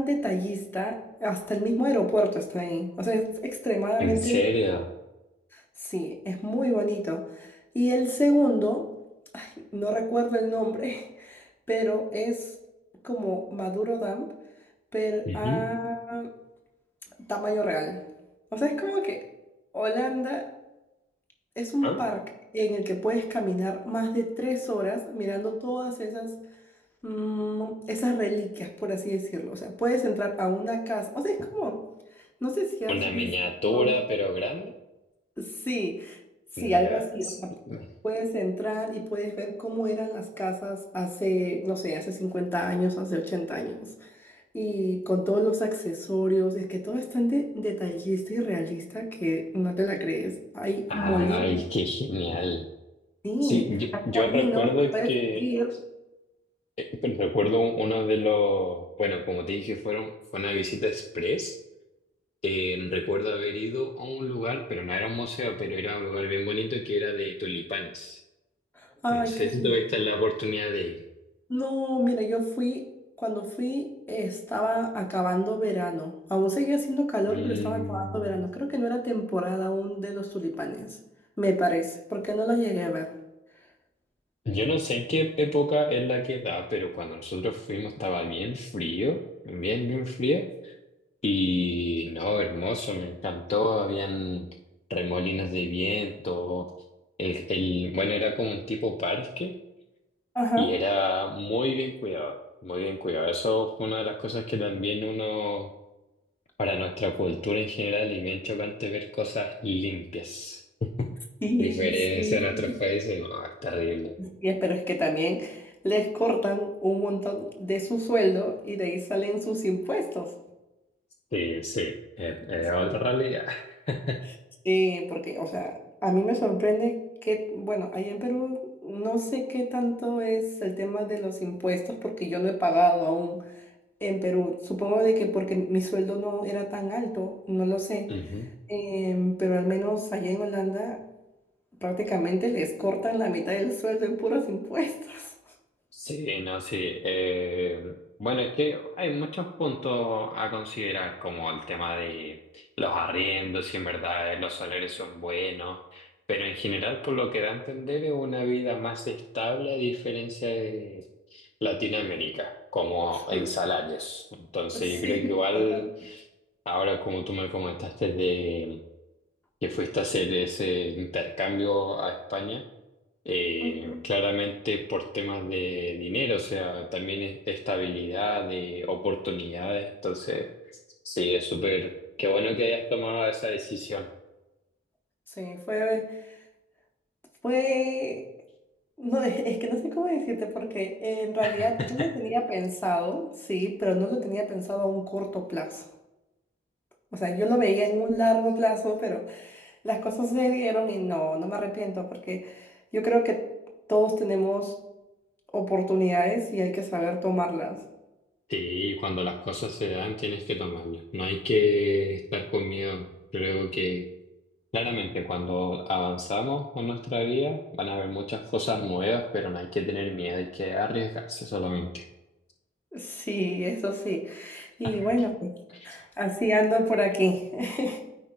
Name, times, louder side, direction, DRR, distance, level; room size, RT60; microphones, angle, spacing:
voice 1, 0.0-4.4 5.8-7.5 7.7-8.9 9.3-12.5 13.0-14.3 14.9-16.3 17.3-18.0 18.5-19.2 19.7-20.5 21.6-22.2 22.5-26.4 27.0-31.8 32.4-33.3 33.7-33.9 35.4-36.2 36.6-37.5 38.0-43.9 44.2-51.5 53.2-53.6 54.1-55.1 55.3-55.8 69.0-69.7 71.5-72.8 73.2-81.0 81.4-83.1 100.3-100.8 111.4-112.8 114.2-120.3 124.6-133.4 134.0-138.1 138.7-141.0 141.8-145.3 163.3-163.5 164.7-165.8 173.6-174.0 185.4-186.2 187.4-188.2 189.0-195.8 197.1-203.5 203.9-204.7 205.5-207.8 222.9-225.5 225.8-228.0, equal, 10° left, 1 dB, 0.9 m, -28 dB
voice 2, 4.0-4.8 15.3-15.6 21.8-22.0 32.9-34.7 36.6-37.4 37.7-37.9 50.9-52.6 53.4-55.4 57.0-61.6 62.4-68.2 69.1-71.0 77.3-78.3 84.5-90.7 91.2-94.5 94.9-96.7 97.2-99.6 100.6-102.4 102.6-105.7 106.6-111.2 111.6-114.1 121.3-124.2 138.1-138.5 145.9-161.0 161.3-166.2 166.7-168.8 169.6-172.6 173.3-180.5 181.0-181.9 182.2-184.1 191.4-192.1 208.5-214.1 214.7-222.1 225.7-226.0, left 2 dB, 35° left, 3 dB, 0.4 m, -29 dB
13.0 x 4.8 x 2.2 m, 0.99 s
head